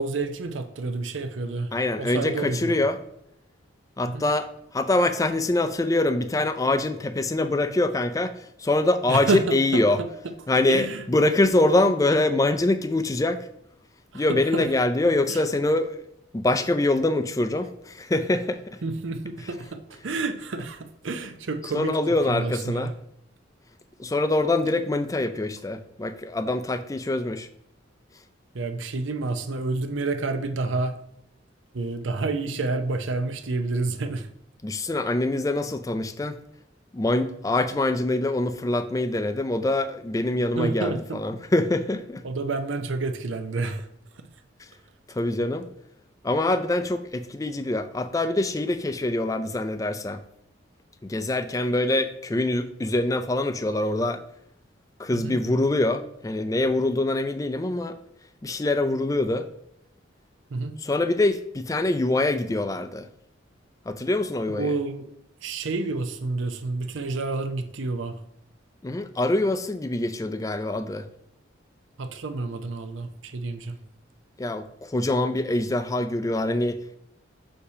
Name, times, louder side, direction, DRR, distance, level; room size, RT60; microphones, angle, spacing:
voice 1, 0.0-1.7 2.0-2.8 4.1-4.2 9.1-9.8 10.7-11.0 14.1-14.7 15.3-15.4 18.8-21.9 22.3-22.9 28.5-30.9 31.7-34.3 40.4-41.2 42.2-43.9 55.1-55.3 60.5-60.7 64.5-65.1 65.4-68.1 72.0-73.8, right 3 dB, 80° right, 8 dB, 0.7 m, -29 dB
voice 2, 1.7-3.0 4.0-10.0 10.5-13.5 14.1-16.0 16.3-18.8 21.7-22.9 24.0-27.5 34.6-36.4 36.9-42.2 44.6-44.7 45.1-45.7 46.2-50.2 51.0-54.2 55.0-58.0 58.4-59.5 60.8-63.1 63.9-64.7 68.8-71.0 74.4-76.8, left 2 dB, 15° left, 10 dB, 0.4 m, -24 dB
6.6 x 2.8 x 5.5 m, 0.74 s
head